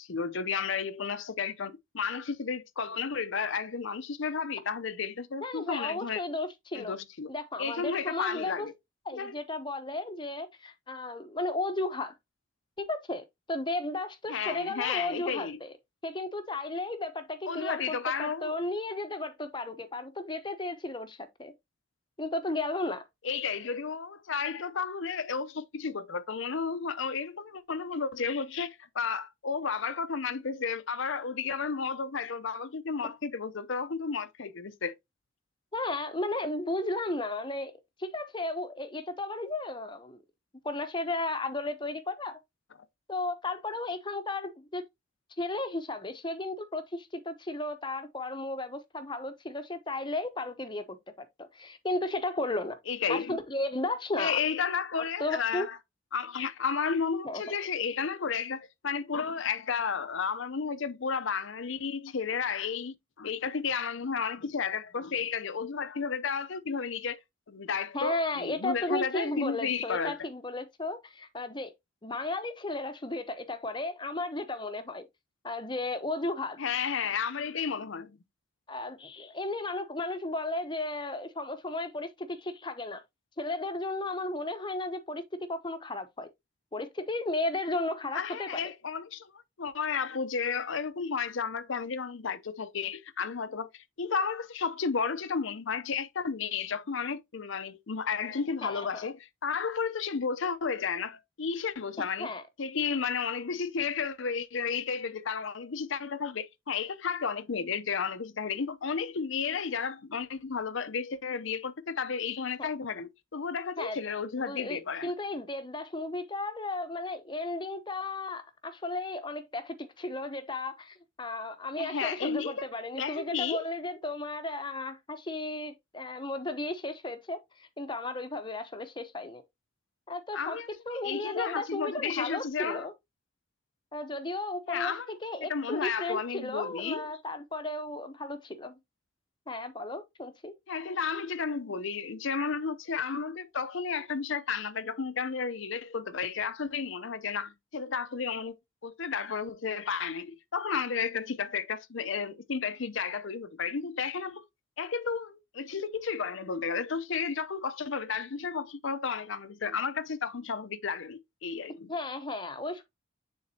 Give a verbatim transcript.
ছিল। যদি আমরা এই উপন্যাসটাকে একজন মানুষ হিসেবে কল্পনা করি বা একজন মানুষ হিসেবে ভাবি, তাহলে দেবদাস অবশ্যই দোষ ছিল দোষ ছিল দেখো যেটা বলে যে আহ মানে অজুহাত, ঠিক আছে? তো দেবদাস তো ছেড়ে গেল অজুহাতে, সে কিন্তু চাইলেই ব্যাপারটাকে নিয়ে যেতে পারতো পারুকে, পারু তো যেতে চেয়েছিল ওর সাথে, কিন্তু তো গেল না। এইটাই, যদি ও চাইতো তাহলে ও সবকিছু করতে পারতো। মনে এরকমই মনে হলো যে হচ্ছে ও বাবার কথা মানতেছে, আবার ওদিকে আবার মদও খাইতো, বাবাকে মদ খাইতে বলতো, তখন তো মদ খাইতেছে। হ্যাঁ মানে বুঝলাম না, মানে ঠিক আছে এটা তো আবার এই যে উপন্যাসের আদলে তৈরি করা, তো তারপরেও এখানকার যে ছেলে হিসাবে সে কিন্তু প্রতিষ্ঠিত ছিল, তার কর্ম ব্যবস্থা ভালো ছিল, সে চাইলেই পারুকে বিয়ে করতে পারতো, কিন্তু সেটা করলো না। আর শুধু দেবদাস না, এইটা না করে আমার মনে হচ্ছে যে সে এটা না করে একটা মানে পুরো একটা আমার মনে হয় যে পুরা বাঙালি ছেলেরা এই এইটা থেকে আমার মনে হয় অনেক কিছু অ্যাডাপ্ট করছে, এইটা যে অজুহাত কিভাবে দেওয়া যায়, কিভাবে নিজের দায়িত্ব। হ্যাঁ এটা তুমি ঠিক বলেছো, এটা ঠিক বলেছো যে বাঙালি ছেলেরা শুধু এটা এটা করে, আমার যেটা মনে হয় যে অজুহাত। হ্যাঁ হ্যাঁ আমার এটাই মনে হয়। এমনি মানুষ মানুষ বলে যে সময় পরিস্থিতি ঠিক থাকে না, ছেলেদের জন্য আমার মনে হয় না যে পরিস্থিতি কখনো খারাপ হয়, পরিস্থিতি মেয়েদের জন্য খারাপ হতে পারে। অনেক সময় হয় আপু যে এরকম হয় যে আমার ফ্যামিলির অনেক দায়িত্ব থাকে, আমি হয়তো, কিন্তু আমার কাছে সবচেয়ে বড় যেটা মনে হয় যে একটা মেয়ে যখন অনেক মানে একজনকে ভালোবাসে, তার উপরে তো সে বোঝা হয়ে যায় না। কিসের বোঝা? মানে সে কি মানে অনেক বেশি খেয়ে ফেলবে এই টাইপের, যে তার অনেক বেশি চাহিদা থাকবে? হ্যাঁ এটা থাকে অনেক মেয়েদের যে অনেক বেশি চাহিদা, কিন্তু অনেক মেয়েরাই যারা অনেক ভালোবেসে বিয়ে করতে চায় তাদের এই ধরনের চাহিদা থাকে না, তবুও দেখা যায় ছেলেরা অজুহাত দিয়ে বিয়ে করে। কিন্তু এই দেবদাস মুভিটার মানে এন্ডিংটা আসলে অনেক প্যাথেটিক ছিল, যেটা আমি আসলে সহ্য করতে পারিনি। তুমি যেটা বললে যে তোমার হাসি মধ্য দিয়ে শেষ হয়েছে, কিন্তু আমার ওইভাবে আসলে শেষ হয়নি। তো সবকিছু মিলিয়ে দেবদাস মুভিটা ভালো ছিল, যদিও উপন্যাস থেকে একটু ডিফারেন্ট ছিল, তারপরেও ভালো ছিল। হ্যাঁ বলো, শুনছি। হ্যাঁ কিন্তু আমি যেটা আমি বলি যেমন হচ্ছে আমাদের তখনই একটা বিষয় কান্না পাই যখন এটা আমরা রিলেট করতে পারি, যে আসলেই মনে হয় যে না ছেলেটা আসলে অনেক করছে তারপরে হচ্ছে পায় নাই, তখন আমাদের একটা ঠিক আছে একটা সিম্প্যাথির জায়গা তৈরি হতে পারে। কিন্তু দেখেন আপু একে তো ছেলে কিছুই করেনি বলতে গেলে, তো সে যখন কষ্ট পাবে তার বিষয়ে কষ্ট পাওয়া তো অনেক আমার কাছে আমার কাছে তখন স্বাভাবিক লাগেনি এই আর কি। হ্যাঁ হ্যাঁ ওই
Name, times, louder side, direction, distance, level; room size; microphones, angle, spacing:
voice 1, 0.0-6.2 6.7-7.3 7.6-8.7 9.1-9.4 14.3-15.6 17.5-18.6 23.2-34.9 52.9-53.4 54.2-55.8 56.1-67.2 67.5-70.1 76.6-78.2 88.1-89.3 89.6-102.3 102.6-115.1 121.8-122.7 123.0-123.7 130.3-130.7 131.0-132.9 134.7-135.1 135.5-137.1 140.7-148.6 148.8-154.4 154.8-161.9, left 6 dB, 70° left, 0.6 m, -32 dB
voice 2, 5.4-7.0 7.3-8.7 9.1-12.1 12.8-15.7 16.0-21.5 22.2-23.0 35.7-37.7 38.0-40.2 40.6-42.4 43.1-44.8 45.4-52.8 53.1-54.4 55.0-55.7 57.2-57.4 67.9-71.7 72.0-75.1 75.4-76.6 78.7-83.0 83.4-85.2 85.5-86.3 86.7-88.7 98.6-99.1 102.2-102.4 112.6-112.7 113.8-114.0 114.4-129.4 130.1-132.9 133.9-138.8 139.5-140.5 161.9-162.8, left 2 dB, 25° left, 0.8 m, -34 dB
9.6 x 3.9 x 2.8 m
head